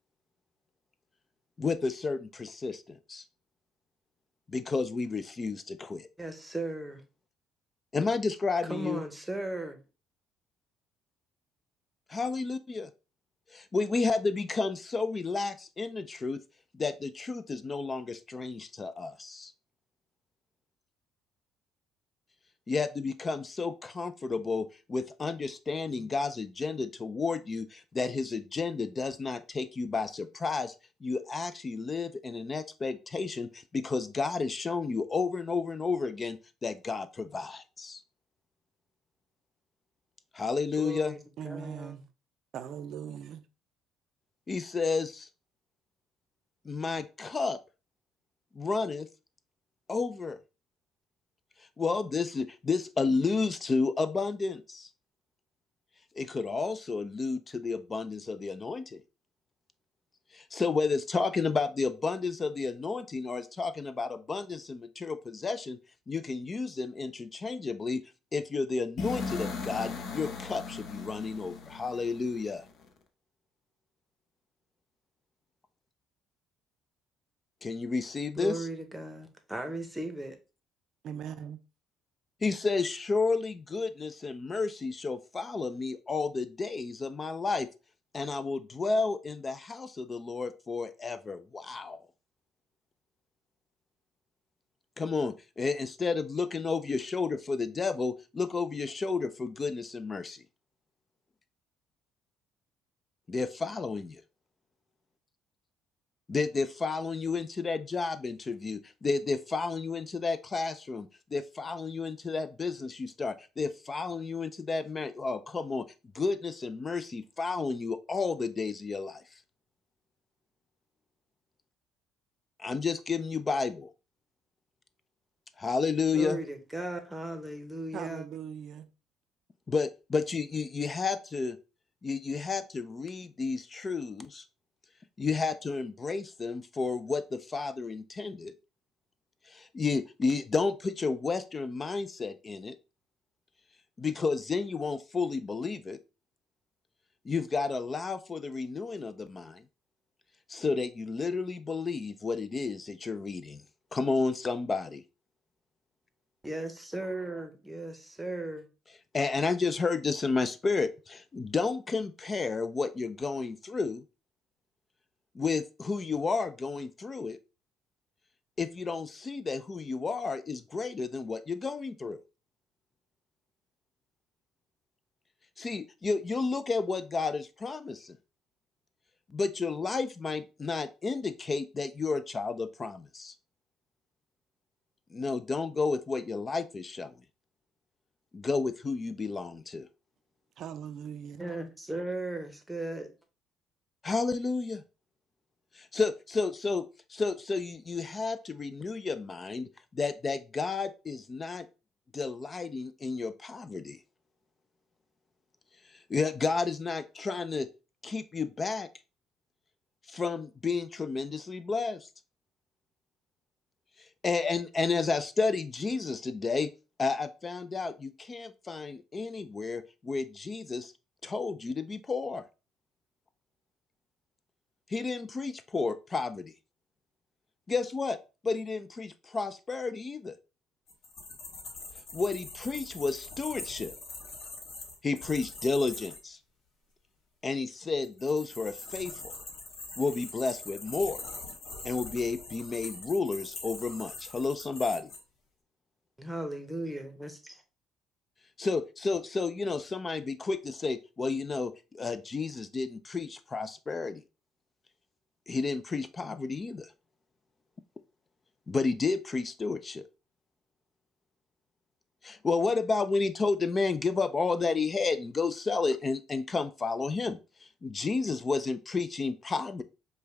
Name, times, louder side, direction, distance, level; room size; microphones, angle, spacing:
voice 1, 1.6-3.2 4.5-6.1 7.9-9.0 12.1-12.9 13.5-16.4 16.7-19.5 22.7-30.7 31.0-38.0 40.3-41.1 44.5-45.3 46.7-47.6 48.6-49.1 49.9-50.4 51.8-54.9 56.2-59.0 60.3-65.8 66.1-68.0 68.3-72.7 77.6-78.7 82.4-87.7 88.1-92.0 95.0-100.4 103.3-104.2 106.3-115.9 116.1-119.2 122.6-123.9 125.6-126.4 129.7-131.6 132.0-134.4 135.2-138.5 139.5-142.8 144.0-146.0 147.3-149.6 150.5-153.6 153.9-155.0 159.1-164.0 165.4-167.4 168.6-172.2 175.6-178.2 179.3-183.3 185.1-187.2 188.3-189.9 194.0-194.8 195.7-201.7 202.1-204.0 205.9-207.7 208.0-208.9 210.1-212.1 214.2-216.7 217.0-220.9 221.2-222.4 224.9-226.5 227.7-228.2 228.4-230.3 232.1-233.9 235.0-236.4 237.4-239.3 240.0-241.2 241.8-245.1 248.6-254.2 255.5-256.9 258.7-260.0 262.2-269.8, left 4 dB, 30° left, 0.3 m, -31 dB
voice 2, 6.2-7.0 8.7-9.8 40.8-41.2 41.4-41.9 78.4-80.4 126.1-128.2 156.4-158.7 191.4-193.1 246.2-247.3, right 1 dB, 5° right, 0.8 m, -36 dB
voice 3, 41.4-42.1 42.5-43.4 81.0-81.6 127.9-128.9 190.6-191.4, right 8 dB, 60° right, 0.4 m, -40 dB
sound 1, 69.0-72.9, left 4 dB, 55° left, 0.7 m, -38 dB
sound 2, 230.9-236.2 238.0-245.2, left 3 dB, 75° left, 1.4 m, -43 dB
5.1 x 2.2 x 3.3 m
cardioid pair, 105°, 0 cm